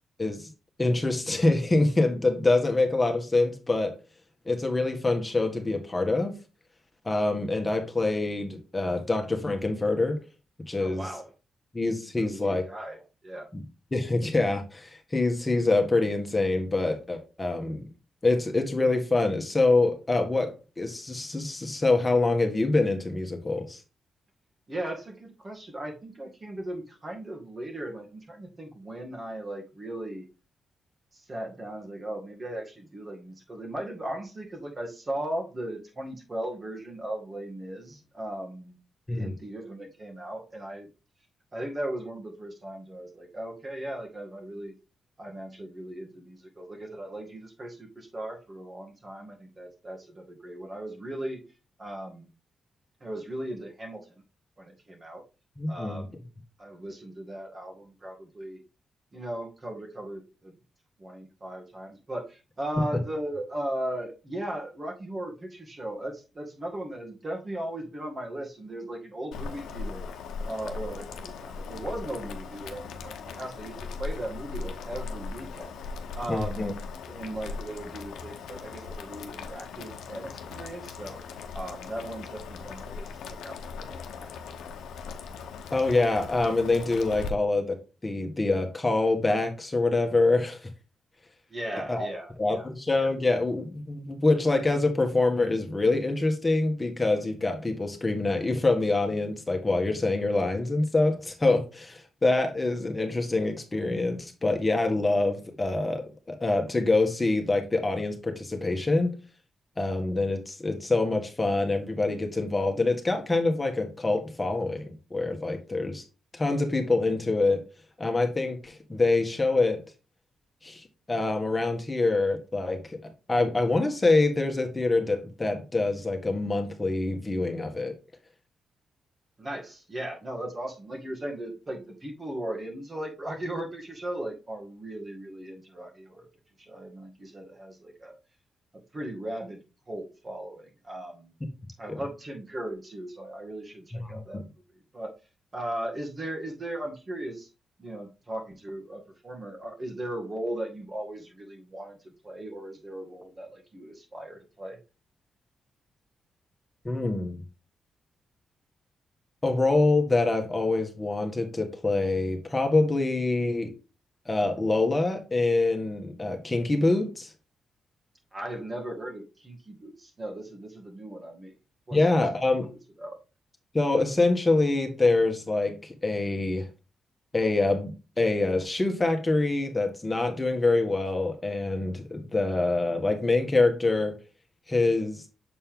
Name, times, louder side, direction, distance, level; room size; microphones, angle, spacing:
voice 1, 0.8-3.9 4.4-6.3 7.0-10.2 10.7-11.1 11.7-12.6 13.5-13.6 13.9-17.8 18.2-23.8 39.1-39.3 55.6-56.0 76.3-76.7 85.7-90.6 91.9-92.1 92.4-109.1 109.8-116.0 116.3-117.6 118.0-119.8 120.6-123.0 123.3-127.9 143.9-144.4 156.8-157.4 159.4-163.7 164.3-167.3 171.9-172.7 173.7-176.7 177.3-184.1 184.7-185.2, left 2 dB, 25° left, 1.5 m, -25 dB
voice 2, 10.8-11.3 12.2-13.5 24.7-30.3 31.1-38.8 39.2-40.9 41.5-44.7 45.2-51.4 51.8-52.3 53.0-54.2 54.6-55.2 55.7-56.2 56.6-58.6 59.1-60.6 61.0-70.1 70.4-75.7 76.1-76.7 77.1-81.2 81.5-84.3 91.5-92.7 129.4-136.3 136.6-138.2 138.9-141.3 141.8-144.4 144.9-145.1 145.5-147.5 147.8-154.8 168.3-171.5 171.9-172.2 172.7-173.2, right 1 dB, 35° right, 2.0 m, -37 dB
Boiling, 69.3-87.3, left 5 dB, 85° left, 0.9 m, -39 dB
7.2 x 4.3 x 3.7 m
cardioid pair, 65°, 0 cm